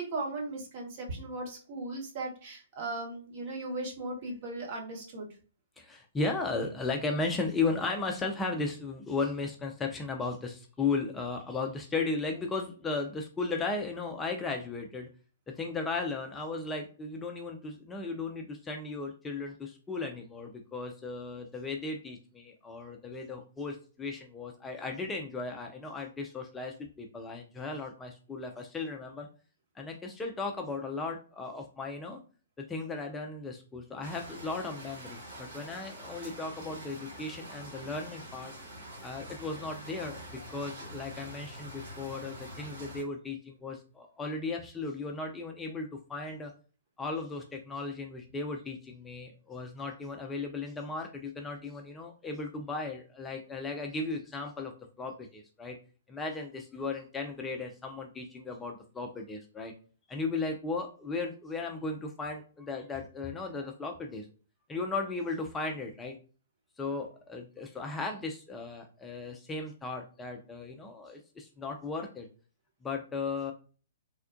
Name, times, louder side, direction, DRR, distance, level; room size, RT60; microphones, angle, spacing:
voice 1, 0.0-5.3, right 2 dB, 45° right, 0 dB, 1.0 m, -37 dB
voice 2, 5.8-15.1 15.6-29.3 29.8-32.2 32.6-38.5 39.0-46.5 47.0-54.7 55.0-55.8 56.1-59.7 60.1-64.3 64.7-66.1 66.8-72.3 72.8-73.5, left 3 dB, 10° left, 2 dB, 0.4 m, -36 dB
sound 1, 34.0-43.0, equal, 60° right, 1.3 m, -45 dB
3.5 x 2.2 x 2.4 m, 0.37 s
figure-of-eight pair, 115°, 0 cm